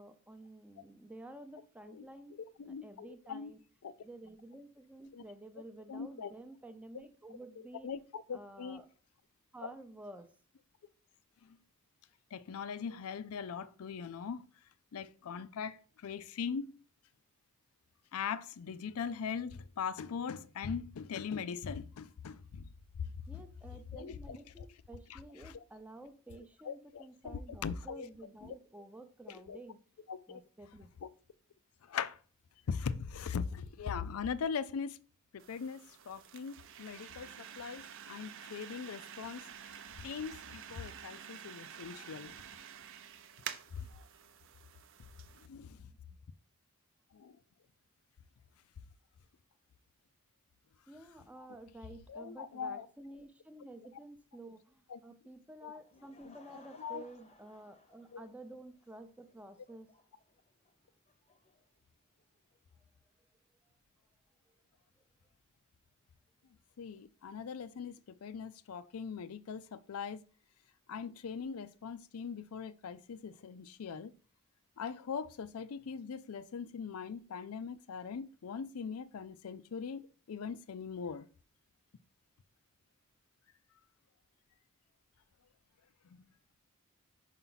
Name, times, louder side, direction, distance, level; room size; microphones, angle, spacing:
voice 1, 0.0-2.3 2.6-3.6 4.0-7.9 8.3-8.9 9.5-10.3 23.0-29.8 30.3-30.9 45.6-46.2 50.9-59.9, right 1 dB, 5° right, 0.6 m, -52 dB
voice 2, 2.6-3.5 3.8-3.9 5.1-5.2 5.9-6.3 6.9-7.0 7.8-8.8 9.6-9.7 11.4-11.6 12.3-14.4 14.9-16.7 18.1-22.7 23.1-23.4 23.9-24.6 25.1-25.2 26.6-28.1 28.4-28.5 29.3-29.6 30.1-30.4 31.0-31.1 31.9-32.2 32.7-35.0 35.3-39.4 40.0-42.3 43.8-43.9 45.4-45.8 47.1-47.4 52.1-52.9 54.9-55.0 55.6-55.8 56.2-56.4 56.8-57.0 58.1-58.2 66.8-70.2 70.9-74.1 74.8-81.3 86.1-86.2, left 6 dB, 80° left, 0.4 m, -41 dB
sound 1, 35.4-45.5, right 9 dB, 60° right, 0.6 m, -49 dB
Laughter / Crowd, 55.6-62.6, left 3 dB, 30° left, 0.8 m, -64 dB
5.6 x 5.0 x 3.9 m
head